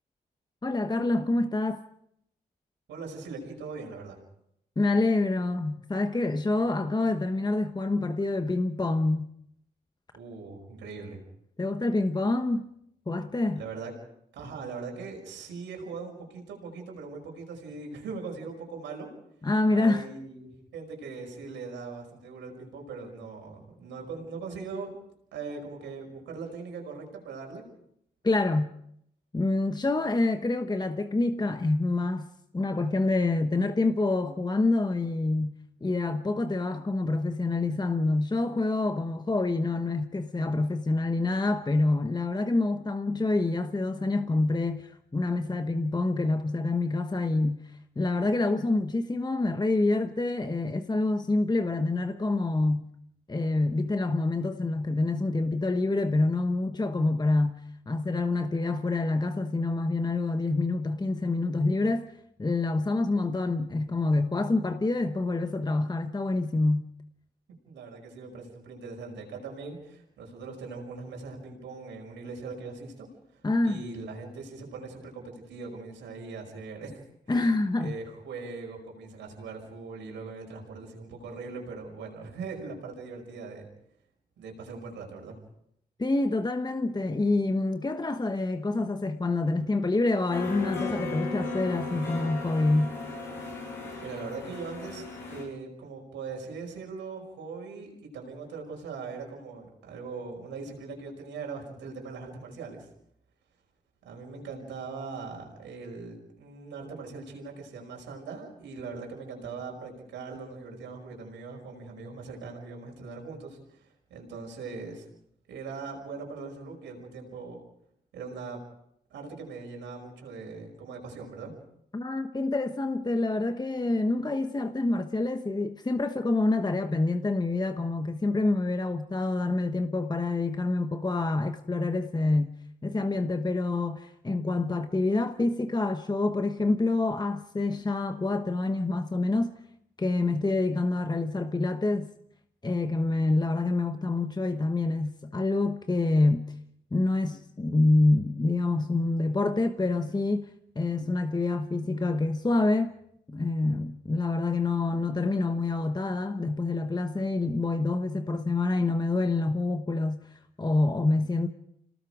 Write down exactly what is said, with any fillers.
Hola Carlos, ¿cómo estás? Hola Cecilia, aquí todo bien, la verdad. Me alegro. Sabes que yo acabo de terminar de jugar un partido de ping pong. Uh, increíble. ¿Te gusta el ping pong? ¿Jugaste? La verdad, ajá, la verdad que sí he jugado un poquito, poquito, pero muy poquito, sí me considero un poco malo. Ah, mira. Hay gente que sí le da bastante duro al ping-pong, pero no, no, he con- no he conseguido eh, como que buscar la técnica correcta para darle. Claro. Mm, Yo eh, creo que la técnica es más una cuestión de tener tiempo jugando y, y de a poco te vas como profesionalizando. Yo juego como hobby, no, no es que sea profesional ni nada, pero la verdad que me gusta mucho y hace dos años compré una mesa de ping pong que la puse acá en mi casa y la verdad que la uso muchísimo, me re divierte, eh, es algo simple para tener como, eh, viste, los momentos en los que tenés un tiempito libre, pero no mucho como para hacer alguna actividad fuera de la casa, sino más bien algo diez minutos, quince minutos libres, la usamos un montón. Es como que jugás un partido y después volvés a trabajar. Está buenísimo. La verdad que sí me parece súper interesante. Acá también nosotros tenemos unas mesas de ping-pong en una iglesia a la que yo asisto Ah, y la gente sí se pone súper competitiva, comienza ahí a hacer eh, juegos, comienzan a jugar full y luego en el transporte sí es un poco horrible, pero bueno, es la parte divertida de, de pasar un buen rato, ¿verdad? sí, totalmente. ¿Y mm, qué otras eh, cosas haces cuando tenés tiempo libre o alguna cosa que te guste hacer así como un hobby? Mira, la verdad que yo antes, eh, como por así decirlo, hobby y también otra cosa era como algo, una disciplina que yo tenía era bastante el tema de las artes marciales. A mí me encantaba el, un arte marcial china que se llama Sanda y la verdad que me encantaba practicarlo, nos divertíamos porque también íbamos con mis amigos más cercanos, íbamos a entrenar juntos. Entonces era bueno para la salud y al mismo tiempo era una arte que me llenaba mucho de, como de pasión, ¿verdad? Ah, qué interesante. La verdad que nunca hice artes marciales y siempre fue como una tarea pendiente en mi vida, como que siempre me hubiera gustado darme el tiempo para dedicarme un poco a explorar ese, ese ambiente. Pero en cuanto a actividad física, yo, por ejemplo, hace ya cuatro años más o menos que me estoy dedicando a realizar pilates, eh, que me- la verdad que me gusta mucho y también es algo que no es, mm, digamos, un deporte, pero sí es una actividad física que es suave. eh, la verdad que no, no termino muy agotada después de la clase y voy dos veces por semana y no me duelen los músculos o, o me siento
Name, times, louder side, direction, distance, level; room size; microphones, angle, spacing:
voice 1, 0.6-1.9 4.8-9.3 11.6-12.7 13.1-13.6 19.4-20.1 28.2-28.7 29.3-32.3 32.5-35.5 35.8-52.8 53.3-62.1 62.4-66.9 73.4-73.9 77.3-78.0 86.0-92.9 121.9-132.5 132.8-139.6 140.0-142.1 142.6-146.5 146.9-153.0 153.3-161.5, left 2 dB, 20° left, 1.1 m, -27 dB
voice 2, 2.9-4.2 10.1-11.2 13.6-13.9 14.3-19.1 19.7-24.9 25.3-27.6 67.7-77.5 77.8-83.7 84.4-85.4 94.0-102.9 104.0-115.1 115.5-117.6 118.1-118.6 119.1-121.5, right 4 dB, 85° right, 5.5 m, -40 dB
sound 1, 90.3-95.4, left 3 dB, 85° left, 7.3 m, -36 dB
27.5 x 19.0 x 5.1 m
supercardioid pair, 55°, 18 cm